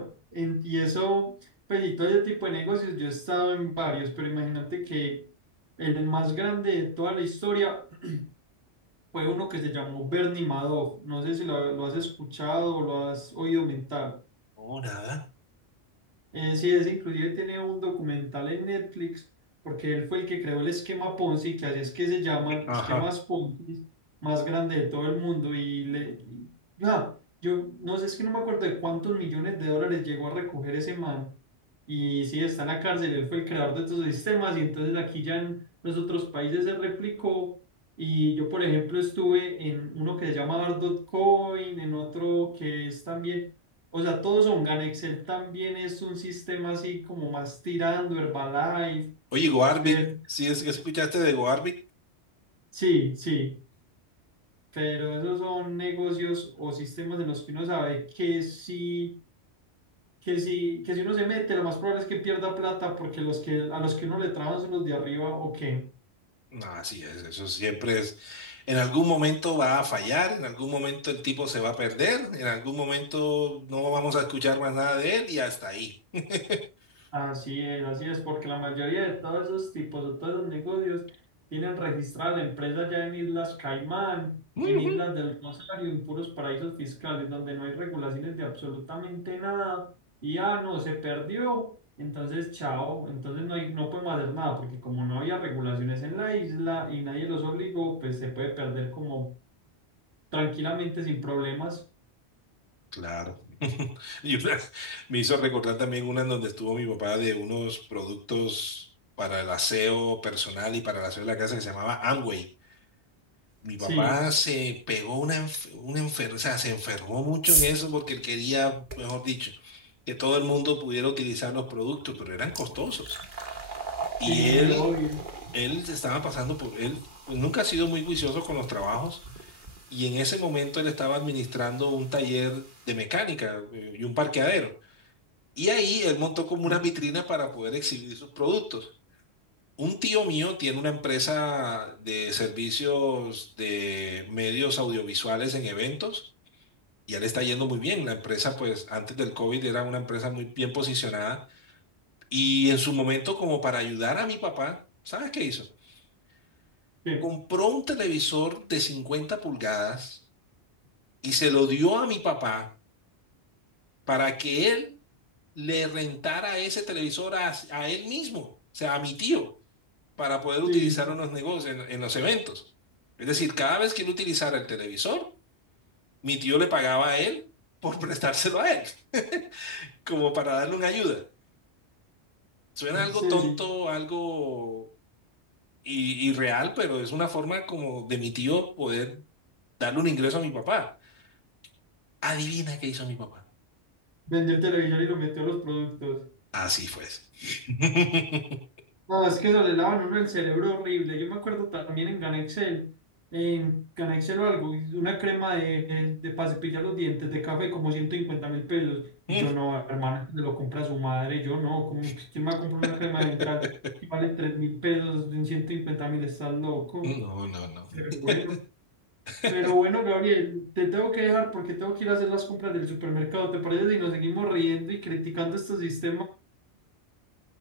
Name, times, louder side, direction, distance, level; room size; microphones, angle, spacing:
voice 1, 0.0-1.4 1.7-5.3 5.8-8.2 9.1-14.2 16.3-19.2 19.6-23.8 24.2-26.5 26.8-27.1 27.4-31.3 31.9-35.6 35.8-37.5 38.0-43.4 43.9-49.1 49.8-50.1 52.7-53.6 54.7-59.1 60.2-65.9 77.1-81.1 81.5-89.9 90.2-91.7 92.0-99.3 100.3-101.8 113.8-114.2 124.3-125.2 136.6-136.8 157.0-157.3 170.7-171.1 182.9-183.6 194.3-196.2 199.1-202.9 203.3-213.7 214.1-217.1 217.9-218.6 219.5-226.2, equal, 65° right, 3.1 m, -28 dB
voice 2, 14.6-15.2 22.7-23.0 49.3-49.9 50.3-51.7 66.5-76.6 84.6-85.0 102.9-103.3 103.6-108.9 109.2-112.5 113.6-123.8 124.2-124.8 125.5-129.4 129.9-134.7 135.6-138.9 139.8-146.2 147.1-151.4 152.3-154.8 155.1-155.6 157.2-160.2 161.2-162.7 164.1-164.9 165.6-168.5 168.7-169.5 170.2-172.6 173.2-175.2 176.2-177.4 177.8-181.2 182.8-184.9 185.9-189.2 189.8-190.9 192.2-193.3 196.5-198.4 209.3-209.5 212.0-212.1 217.0-218.1 219.3-219.7, left 3 dB, 75° left, 2.5 m, -28 dB
sound 1, 115.5-115.6 116.7-119.1 121.4-121.6 122.0-133.0, right 3 dB, 45° right, 2.2 m, -35 dB
22.5 x 9.6 x 2.7 m
omnidirectional pair, 1.2 m